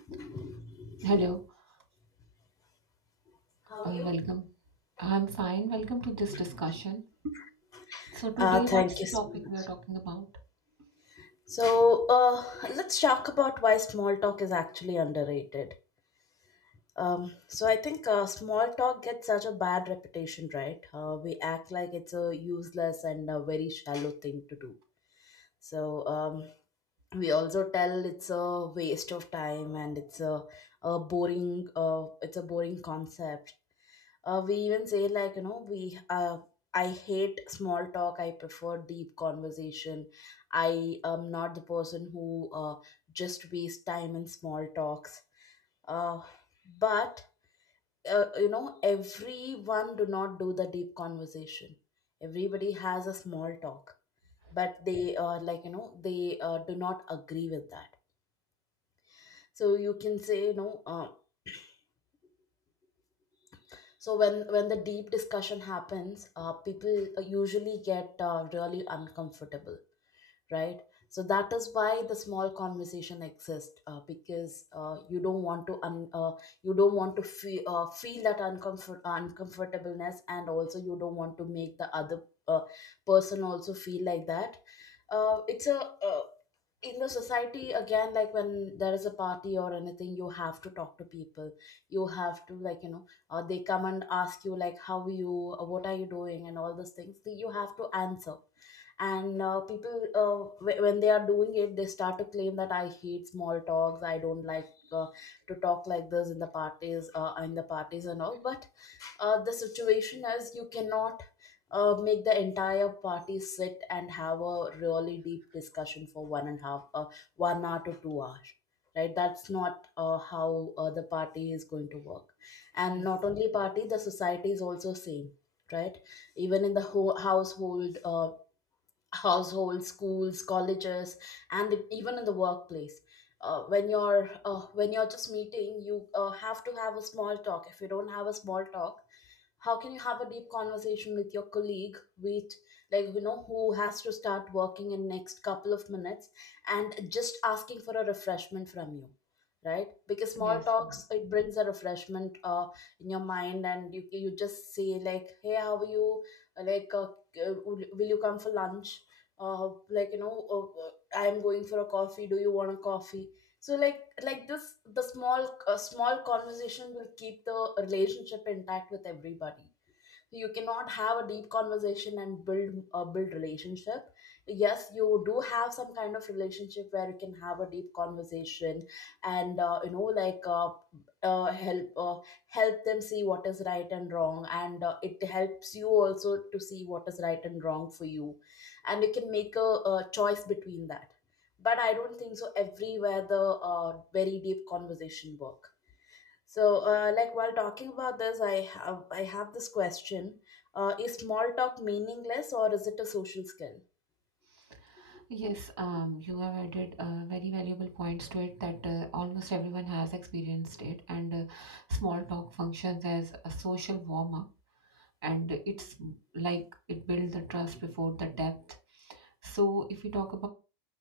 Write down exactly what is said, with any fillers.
Hello, How are uh, you? welcome. I'm fine. Welcome to this discussion. So Uh, today, Thank what's you the so topic we are much. talking about? So, uh, let's talk about why small talk is actually underrated. Um, so, I think uh, small talk gets such a bad reputation, right? Uh, we act like it's a useless and a very shallow thing to do. So, um, we also tell it's a waste of time and it's a, a boring, uh, it's a boring concept. Uh, we even say like you know we uh, I hate small talk, I prefer deep conversation. I am not the person who uh, just waste time in small talks. uh, but uh, you know everyone do not do the deep conversation. Everybody has a small talk, but they uh, like you know they uh, do not agree with that. So you can say you know uh, so when when the deep discussion happens, uh, people uh, usually get uh, really uncomfortable, right? So that is why the small conversation exists, uh, because uh, you don't want to un- uh, you don't want to feel uh, feel that uncomfort uncomfortableness, and also you don't want to make the other uh, person also feel like that. Uh, it's a uh, In the society again, like when there is a party or anything, you have to talk to people. You have to like you know uh, they come and ask you like how are you, uh, what are you doing, and all those things. You have to answer. And uh, people uh, wh- when they are doing it, they start to claim that I hate small talks, I don't like uh, to talk like this in the parties, uh, in the parties and all. But uh, the situation is you cannot uh, make the entire party sit and have a really deep discussion for one and a half uh, one hour to two hours, right? That's not uh, how uh, the party is going to work. And not Yes. only party, the society is also same, right? Even in the whole household, uh, household, schools, colleges, and even in the workplace. Uh, when you're uh, when you're just meeting, you uh, have to have a small talk. If you don't have a small talk, how can you have a deep conversation with your colleague, with like you know who has to start working in next couple of minutes, and just asking for a refreshment from you, right? Because small Yes. talks, it brings a refreshment uh, in your mind, and you you just say like, hey, how are you, like uh, uh, will will you come for lunch, uh, like you know uh, uh, I am going for a coffee, do you want a coffee? So like like this, the small uh, small conversation will keep the relationship intact with everybody. You cannot have a deep conversation and build uh, build relationship. Yes, you do have some kind of relationship where you can have a deep conversation, and uh, you know like uh, uh, help uh, help them see what is right and wrong, and uh, it helps you also to see what is right and wrong for you, and you can make a, a choice between that. But I don't think so everywhere the uh, very deep conversation work. So, uh, like while talking about this, I have I have this question: uh, Is small talk meaningless, or is it a social skill? Yes, um, you have added uh, very valuable points to it that uh, almost everyone has experienced it, and uh, small talk functions as a social warm up, and it's like it builds the trust before the depth. So, if we talk about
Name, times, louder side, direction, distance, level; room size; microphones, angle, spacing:
voice 1, 0.0-1.3 3.7-4.2 6.3-6.4 7.3-7.4 7.7-9.7 11.1-15.8 17.0-24.7 25.3-26.5 27.1-33.4 34.2-36.5 36.7-45.5 45.9-46.4 46.7-47.3 48.0-51.7 52.2-53.8 54.5-57.9 59.1-61.2 61.5-61.7 63.7-69.8 70.5-70.8 71.1-86.4 86.8-93.0 93.3-98.4 98.6-118.5 118.9-125.3 125.7-128.4 129.1-139.0 139.6-142.5 142.7-149.1 149.6-159.0 159.4-163.3 163.6-169.7 170.1-191.1 191.6-195.5 196.1-196.2 196.5-203.8 215.8-215.9, left 6 dB, 25° left, 0.5 m, -32 dB
voice 2, 1.0-1.4 3.8-4.5 5.0-7.4 8.1-8.8 9.1-10.3 122.9-123.0 150.4-150.6 205.0-214.4 215.2-216.6 216.9-218.5 219.4-220.5, right 2 dB, 85° right, 1.1 m, -33 dB
5.4 x 2.1 x 3.1 m
hypercardioid pair, 100°, 13 cm